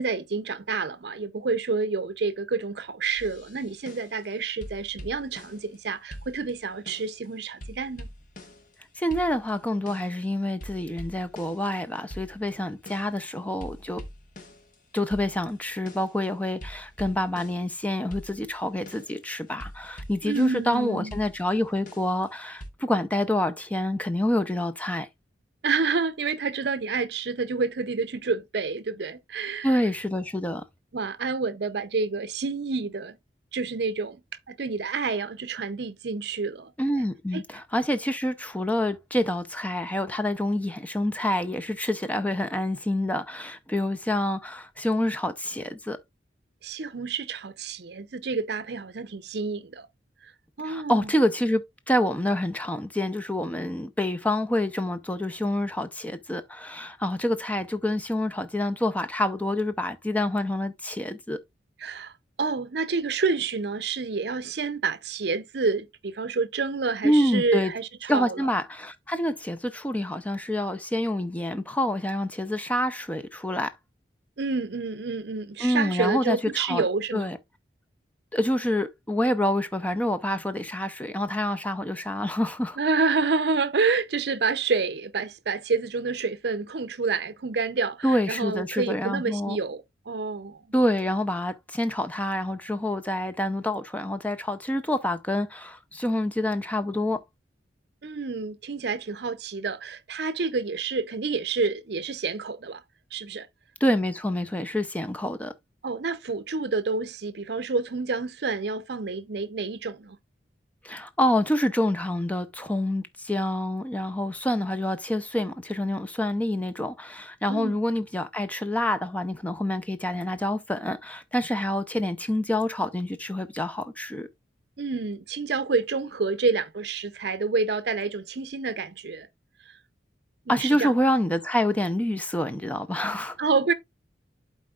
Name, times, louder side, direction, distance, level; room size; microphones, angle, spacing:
voice 1, 0.0-8.1 20.2-21.1 25.6-29.8 30.9-33.2 33.5-34.2 34.5-36.7 37.3-37.4 46.6-49.9 50.2-50.3 50.6-51.1 61.8-62.1 62.4-68.5 74.4-77.3 82.8-90.6 98.0-102.8 103.1-103.5 105.8-110.2 117.5-117.8 124.8-129.3 130.5-130.9 133.4-133.7, right 4 dB, 60° right, 0.6 m, -28 dB
sound 1, 3.2-4.3 4.6-5.8 6.1-7.3 7.6-8.8 9.1-10.2 10.6-13.2 13.6-17.8 18.1-20.8 21.1-22.7, equal, 45° left, 1.2 m, -44 dB
voice 2, 9.0-14.0 14.9-25.1 29.6-30.6 36.8-46.0 50.6-61.4 67.0-67.7 68.1-73.7 75.6-76.8 77.1-77.4 78.3-82.8 88.0-89.6 90.7-97.2 103.8-105.5 110.8-124.3 130.5-133.4, left 1 dB, 10° left, 0.5 m, -27 dB
11.5 x 4.3 x 2.4 m
head